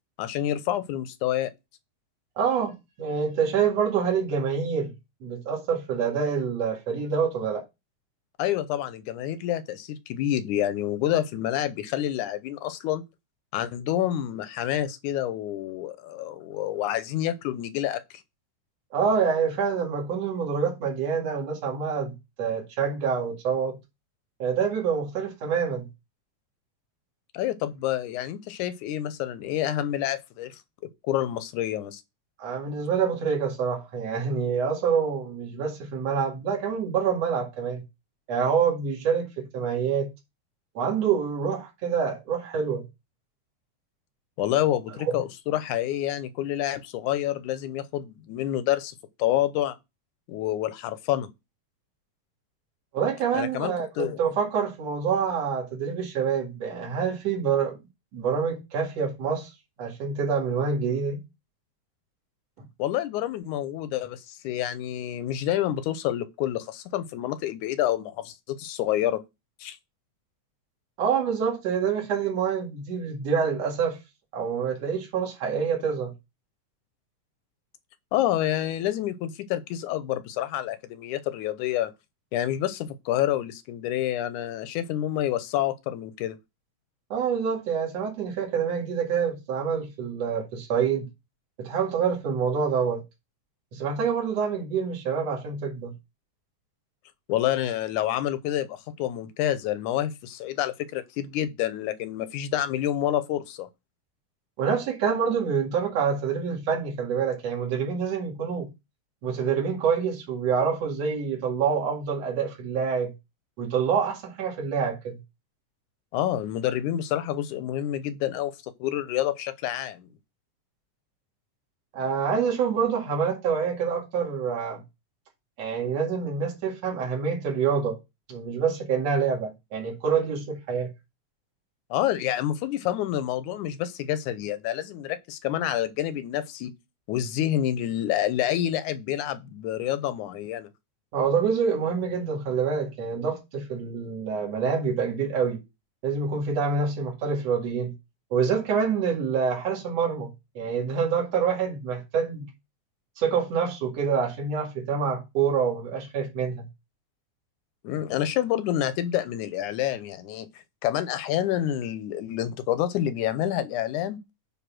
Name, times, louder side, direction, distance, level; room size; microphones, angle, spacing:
voice 1, 0.2-1.5 8.4-13.0 13.5-18.2 27.3-30.6 31.0-32.0 44.4-48.9 49.2-49.8 50.3-51.3 53.3-54.2 62.8-69.2 69.6-69.8 78.1-81.9 82.3-86.4 97.3-103.7 116.1-118.5 118.8-120.1 131.9-136.7 137.1-140.7 157.8-160.5 160.8-164.2, left 12 dB, 85° left, 2.2 m, -28 dB
voice 2, 2.4-4.9 5.2-7.6 18.9-23.8 24.4-25.9 32.4-37.8 38.3-40.1 40.7-42.8 45.1-45.2 52.9-57.8 58.1-59.5 59.8-61.2 71.0-74.0 74.3-76.1 87.1-91.1 91.6-93.0 93.7-95.9 104.6-108.7 109.2-113.1 113.6-115.2 121.9-124.8 125.6-128.0 128.3-130.9 141.1-145.6 146.0-147.9 148.3-152.4 153.2-156.7, right 6 dB, 55° right, 3.1 m, -26 dB
9.4 x 3.8 x 5.9 m
omnidirectional pair, 3.5 m